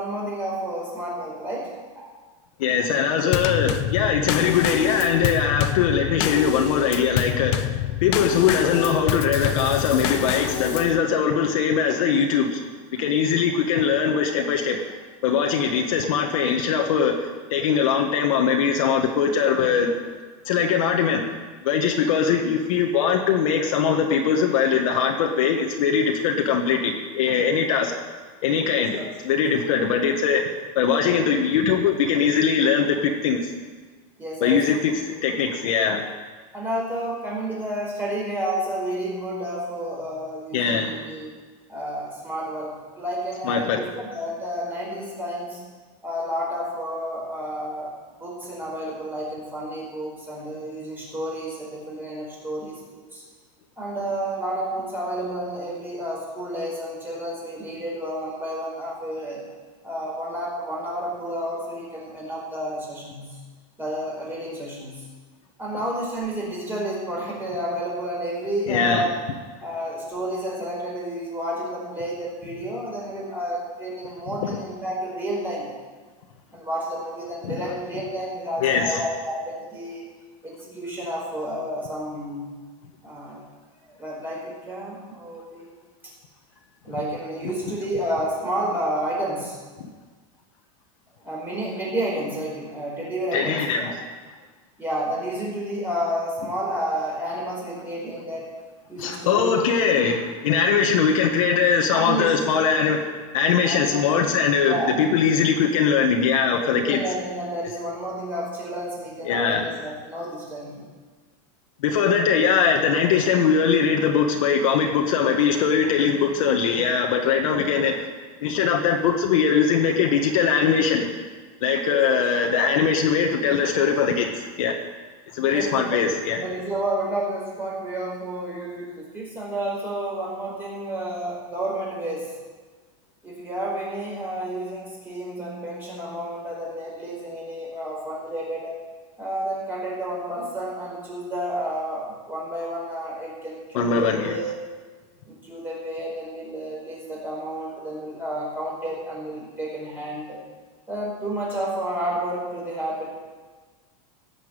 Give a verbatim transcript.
one more thing of uh, smart home, right? Yes, and also, yeah, it's a very good idea, and uh, I have to, let me share you one more idea, like uh, people who doesn't know how to drive a cars or maybe bikes, that one is also available same as the YouTube. We can easily, quick and learn by step by step by watching it. It's a smart way, instead of uh, taking a long time or maybe some of the coach or, uh, it's like an argument. Why? Just because if you want to make some of the people, while in the hard work way, it's very difficult to complete it, any task. Any kind, it's very difficult, but it's a, by watching it on YouTube, we can easily learn the quick things yes, by yes. using these techniques. Yeah. And also coming to the study way, also very good uh, for uh, yeah. the, uh, smart work. Like in smart work. The nineties times, a lot of uh, uh, books in available, like in funny books and uh, using stories, uh, different kind of stories books. And a uh, lot of books available in every uh, school days, and children we read it uh, one by one of uh, uh, one hour, one hour or two hours we can end up the sessions, the uh, reading sessions. And now this time is a digital is product uh, available, and every yeah. uh, uh, stories are selected is watching them play that video, then we uh, creating more than impact in real time and watch the movie. Then real real time we have yes. uh, the execution of uh, some. Like it can, or the, like it used to be uh, small uh, items, uh, mini teddy items, like uh, teddy items. Yeah, that used to be uh, small uh, animals we creating that. Oh, okay. In animation, we can create uh, some of the small anim animations, modes, and uh, yeah. the people easily quick and learning. Yeah, for the kids. Yeah, and there is one more thing of children's we can yeah. know this time. Before that, uh, yeah, at the nineties time, we only read the books by comic books or maybe storytelling books only. Yeah, but right now we can, uh, instead of that books, we are using like a digital animation, like uh, the animation way to tell the story for the kids. Yeah, it's a very smart ways. Yeah. That is one of the smart way of using the kids, and also one more thing, uh, government ways. If you have any uh, using schemes and pension amount, or then releasing any uh, fund related. Uh, then contact the one person and choose the uh, one by one. Uh, it can one by one. Yes. Choose the way, then we'll uh, release that amount, then we'll uh, count it and we'll take in hand. Uh, too much of uh, hard work to the happen.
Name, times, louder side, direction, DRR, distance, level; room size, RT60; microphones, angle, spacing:
voice 1, 0.0-2.1 28.7-29.7 34.2-34.9 35.2-35.3 36.5-41.3 41.7-45.6 46.0-53.2 53.8-59.4 59.8-63.4 63.8-65.0 65.6-69.1 69.6-75.7 76.5-80.0 80.4-82.5 83.0-83.5 83.8-85.7 86.8-89.6 91.2-93.9 94.8-98.5 98.9-99.6 101.9-102.7 103.6-104.1 104.6-105.0 106.7-110.9 121.8-122.5 125.5-132.4 133.2-138.8 139.2-144.5 145.2-150.4 150.9-153.1, right 1 dB, 10° right, -4 dB, 4.9 m, -30 dB
voice 2, 2.6-12.6 13.0-14.8 15.2-19.9 20.4-21.2 21.6-27.9 28.4-29.0 29.2-30.4 30.7-33.5 34.4-36.0 40.5-41.0 43.4-43.8 68.7-69.0 74.4-74.5 77.4-77.5 78.6-78.8 93.3-93.9 99.0-103.0 103.3-107.0 109.2-109.6 111.8-118.0 118.4-121.1 121.6-124.3 124.6-124.7 125.3-126.4 143.7-144.3, left 7 dB, 75° left, 2 dB, 1.6 m, -21 dB
Drum kit / Snare drum / Bass drum, 3.3-11.0, left 14 dB, 55° left, 0.7 m, -26 dB
16.5 x 7.5 x 9.0 m, 1.4 s
supercardioid pair, 165°, 17 cm